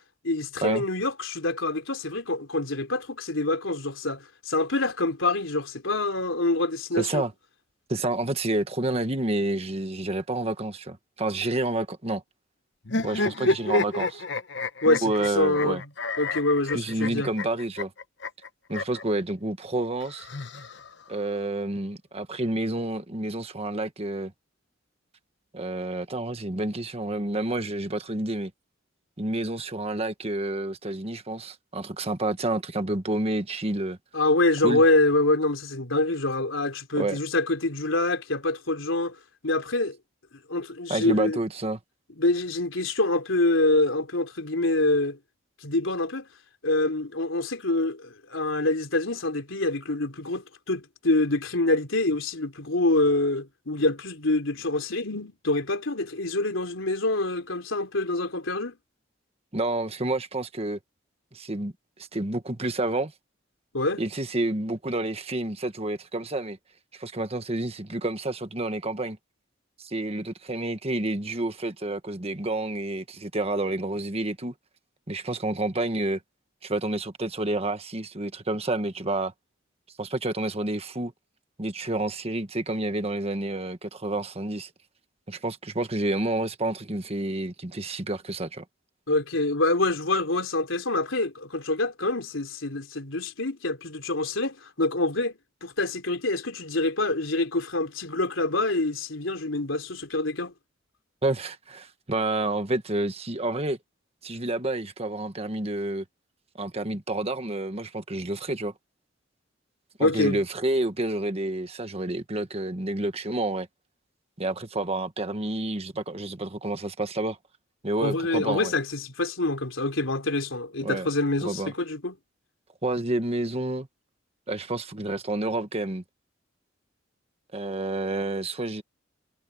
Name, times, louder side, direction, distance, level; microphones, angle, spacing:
voice 1, 0.2-7.2 14.8-15.8 16.2-17.3 34.1-39.2 39.4-40.0 40.5-41.4 42.2-45.2 45.6-46.3 46.6-58.8 63.7-64.0 89.1-100.5 110.0-110.4 118.0-122.2, left 2 dB, 85° left, 3.6 m, -26 dB
voice 2, 7.0-7.3 7.9-12.2 13.0-14.2 14.8-15.8 16.7-17.9 18.7-20.3 21.1-24.3 25.5-28.5 29.2-34.0 34.6-34.8 36.9-37.2 40.9-41.8 59.5-60.8 61.3-61.7 62.1-63.1 64.0-66.6 66.9-69.2 69.8-74.5 75.1-76.2 76.6-79.3 80.0-81.1 81.6-84.7 85.3-88.6 101.2-103.8 104.2-106.0 106.5-108.7 110.0-113.7 114.4-117.4 117.8-118.7 120.8-121.1 121.4-121.7 122.8-123.9 124.5-126.0 127.5-128.8, right 2 dB, 30° right, 1.5 m, -29 dB
sound 1, 12.8-19.0 20.0-21.1, left 2 dB, 60° left, 1.1 m, -29 dB
head